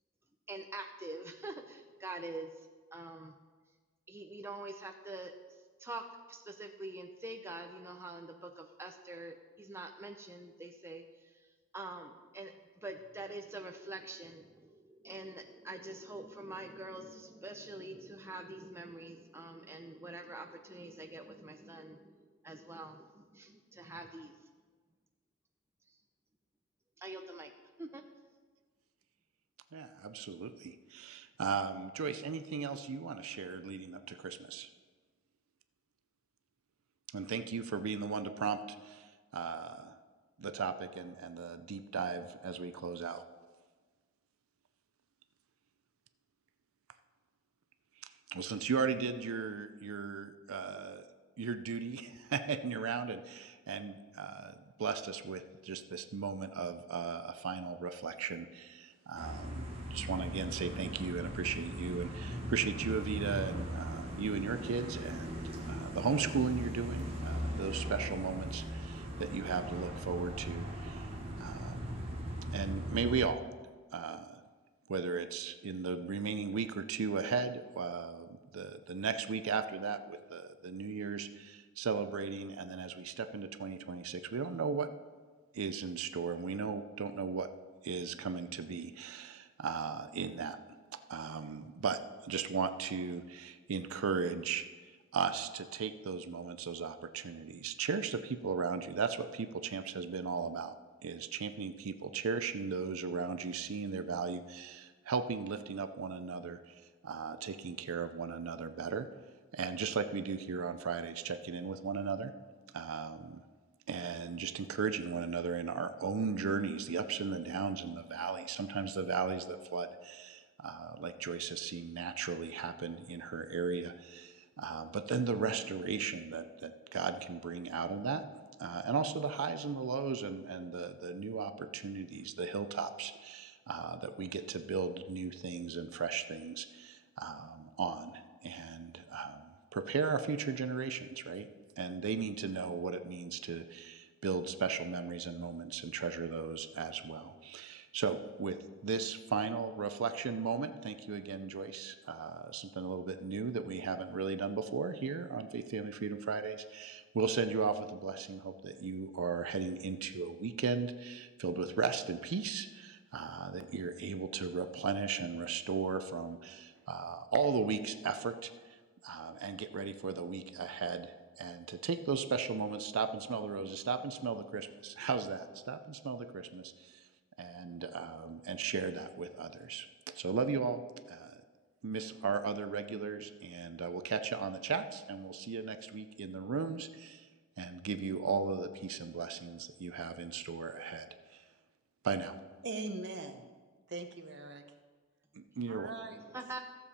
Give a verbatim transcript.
and active God is. Um, he, we don't always have to talk specifically and say God. You know how in the book of Esther, he's not mentioned, they say. Um, and but that is a reflection. And I just hope for my girls, especially, to have these memories, um, and whatever opportunities I get with my son as well, to have these. I yield the mic. Yeah, absolutely. Um, Joyce, anything else you want to share leading up to Christmas? And thank you for being the one to prompt uh, the topic and, and the deep dive as we close out. Well, since you already did your your uh, your duty in your round and and uh, blessed us with just this moment of uh, a final reflection, um, just want to again say thank you and appreciate you and appreciate you, Evita, and uh, you and your kids and uh, the homeschooling you're doing, uh, those special moments that you have to look forward to, um, and may we all, uh, whether it's in the remaining week or two ahead, uh, the, the next week after that with the, the New Year's celebrating, and then as we step into twenty twenty-six, we don't know what is in store, and we know don't know what is coming to be uh, in that. Um, but just want to encourage us to take those moments, those opportunities. Cherish the people around you. That's what People Champs has been all about, is championing people, cherishing those around you, seeing their value, helping, lifting up one another, uh, taking care of one another better. And just like we do here on Fridays, checking in with one another, um, and just encouraging one another in our own journeys, the ups and the downs and the valleys. Sometimes the valleys that flood, uh, like Joyce has seen naturally happen in her area. Uh, but then the restoration that, that God can bring out of that, uh, and also the highs and the lows and, and the, the new opportunities, the hilltops, uh, that we get to build new things and fresh things um, on, and um, prepare our future generations, right? And they need to know what it means to build special memories and moments and treasure those as well. So with this final reflection moment, thank you again, Joyce. Uh, something a little bit new that we haven't really done before here on Faith, Family, Freedom Fridays. We'll send you off with a blessing. Hope that you are heading into a weekend filled with rest and peace, uh, that you're able to replenish and restore from uh, all the week's effort, uh, and get ready for the week ahead. And to take those special moments, stop and smell the roses, stop and smell the Christmas. How's that? Stop and smell the Christmas. And um, and share that with others. So I love you all. Uh, miss our other regulars, and uh, we'll catch you on the chats, and we'll see you next week in the rooms, and give you all of the peace and blessings that you have in store ahead. Bye now. Amen. Thank you, Eric. You're welcome. All right.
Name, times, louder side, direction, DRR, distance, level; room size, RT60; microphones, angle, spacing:
voice 1, 0.5-3.4 4.1-11.5 11.7-24.5 25.9-26.0 27.0-27.5 27.8-28.1 196.2-196.6, right 2 dB, 10° right, 4 dB, 0.6 m, -46 dB
voice 2, 29.7-34.7 37.1-39.0 39.3-40.0 40.4-43.2 48.3-51.0 51.4-59.6 59.9-65.4 65.7-71.1 71.4-71.8 72.5-73.4 73.9-74.4 74.9-84.9 85.5-87.5 87.8-90.6 91.1-94.6 95.1-100.8 101.0-106.7 107.0-109.1 109.5-112.3 112.7-113.4 113.9-128.2 128.6-141.5 141.8-168.5 169.0-176.9 177.4-180.8 181.1-181.3 181.8-187.2 187.6-191.1 192.0-192.3 195.3-195.9, right 5 dB, 90° right, 10 dB, 0.5 m, -36 dB
sound 1, 59.1-73.2, equal, 30° right, 1.3 m, -39 dB
voice 3, 192.6-193.5 193.9-194.6 195.7-196.6, right 3 dB, 55° right, 7 dB, 0.8 m, -42 dB
14.5 x 7.1 x 4.2 m, 1.4 s
head